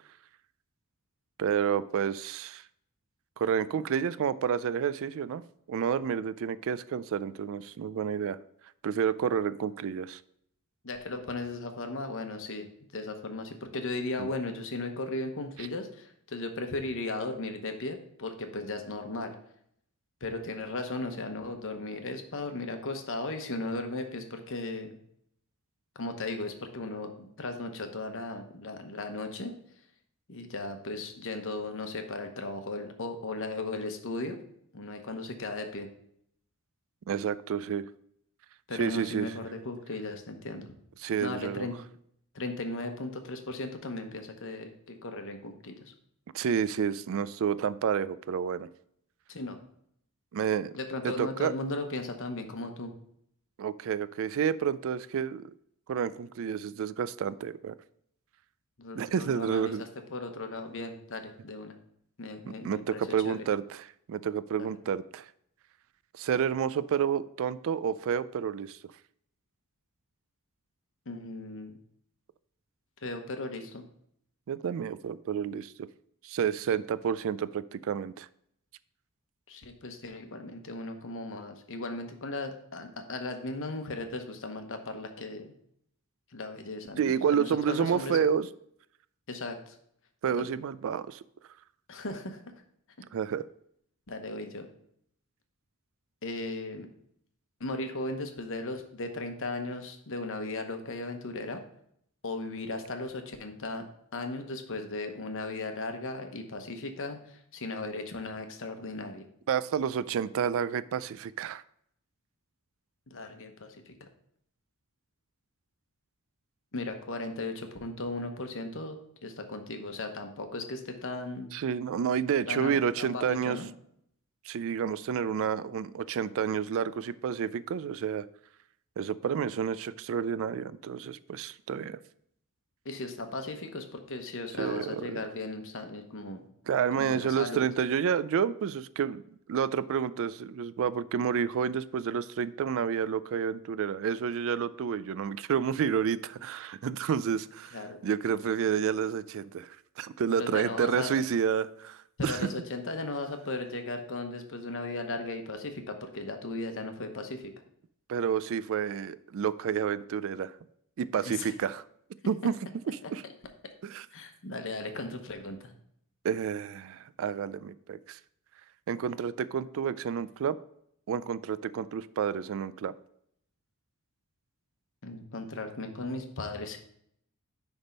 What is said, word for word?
Pero pues correr en cuclillas como para hacer ejercicio, ¿no? Uno dormir de tiene que descansar, entonces no es, no es buena idea. Prefiero correr en cuclillas. Ya que lo pones de esa forma, bueno, sí, de esa forma sí, porque yo diría, Mm. bueno, yo sí no he corrido en cuclillas, entonces yo preferiría dormir de pie, porque pues ya es normal. Pero tienes razón, o sea, no, dormir es para dormir acostado y si uno duerme de pie es porque, como te digo, es porque uno trasnochó toda la, la, la noche y ya pues yendo, no sé, para el trabajo el- o, o, la, o el estudio, uno ahí cuando se queda de pie. Exacto, sí. Pero Sí, no, sí, sí, sí, sí. mejor de cuclillas, te entiendo. Sí, No, es dale, reloj. tren- treinta y nueve punto tres por ciento también piensa que, que correr en cuclillas. Sí, sí, es- no estuvo tan parejo, pero bueno. Sí, no. Me, De ¿te pronto no todo el toca? mundo lo piensa tan bien como tú. Ok, ok. Sí, de pronto es que correr en cuclillas es desgastante, güey. Lo, lo- lo analizaste por otro lado. Bien, dale, de una. Me, me, Me me toca pareció chévere. preguntarte, me toca Dale. preguntarte. ¿Ser hermoso pero tonto o feo pero listo? Mm, feo, pero listo. Yo también feo pero listo. Sesenta por ciento prácticamente. Sí, pues tiene igualmente uno como más. Igualmente con las. A, a- a las mismas mujeres les gusta más la parla que, que la belleza, Sí, ¿no? O igual sea, los hombres nosotros los somos hombres. feos, Exacto. feos y Dale. malvados. Dale, voy yo. Eh, morir joven después de los de treinta años de una vida loca y aventurera, o vivir hasta los ochenta años después de una vida larga y pacífica sin haber hecho nada extraordinario. Hasta los ochenta larga y pacífica. Larga y pacífica. Mira, cuarenta y ocho punto uno por ciento está contigo. O sea, tampoco es que esté tan, Sí, no, no, y de hecho tan, vivir a- tan ochenta bajito, ¿no? años, sí, digamos tener una, un ochenta años largos y pacíficos, o sea, eso para mí es un hecho extraordinario, entonces pues está bien. Y si está pacífico es porque sí, o Sí, sea, vas a llegar obvio. bien, sa- como Claro, con buena imagínense a los salud. treinta yo ya, yo pues es que la otra pregunta es, pues, va, ¿por qué morir joven después de los treinta una vida loca y aventurera? Eso yo ya lo tuve, yo no me quiero morir ahorita, entonces Claro. yo creo que prefiero ya los ochenta de la Pero otra ya no gente vas a, resuicida. pero a los ochenta ya no vas a poder llegar con después de una vida larga y pacífica, porque ya tu vida ya no fue pacífica. Pero sí fue loca y aventurera y Sí. pacífica. Dale, dale con tu pregunta. Eh, hágale mi pex. ¿Encontrarte con tu ex en un club o encontrarte con tus padres en un club? Encontrarme con mis padres.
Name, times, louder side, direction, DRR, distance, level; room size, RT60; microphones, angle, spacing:
voice 1, 1.4-2.6 3.4-5.4 5.7-8.4 8.8-10.2 14.2-14.3 37.1-37.9 38.7-39.4 41.0-41.7 46.3-48.7 50.3-50.7 51.0-51.5 53.6-55.4 55.9-57.7 58.9-59.8 62.6-65.3 66.1-68.8 74.5-75.9 76.2-78.3 87.0-88.5 90.2-91.2 93.1-93.5 109.5-111.6 121.5-123.6 124.5-128.3 129.0-132.0 134.6-135.2 136.7-139.2 139.5-152.4 158.1-160.5 161.0-161.8 162.3-162.5 162.9-163.2 163.8-164.1 166.2-168.2 168.9-170.6 171.1-172.9, right 7 dB, 65° right, 17 dB, 0.3 m, -30 dB
voice 2, 10.8-19.3 20.2-25.0 25.9-29.5 30.3-34.4 34.7-35.9 38.7-40.7 41.2-41.7 42.3-45.9 49.3-49.6 50.7-52.9 58.8-61.7 62.2-63.4 64.6-64.7 71.1-71.8 73.0-73.8 79.5-85.5 86.3-88.2 89.3-89.8 90.3-90.5 91.9-92.4 94.1-94.7 96.2-96.9 97.6-101.6 102.2-103.8 104.1-109.2 113.1-113.9 116.7-121.5 122.4-123.7 132.8-136.5 137.0-137.6 147.7-148.0 150.3-151.1 152.2-157.5 161.2-161.5 163.0-163.1 164.1-165.7 175.0-176.8, left 2 dB, 60° left, 6 dB, 1.0 m, -36 dB
10.0 x 3.6 x 5.2 m, 0.69 s
head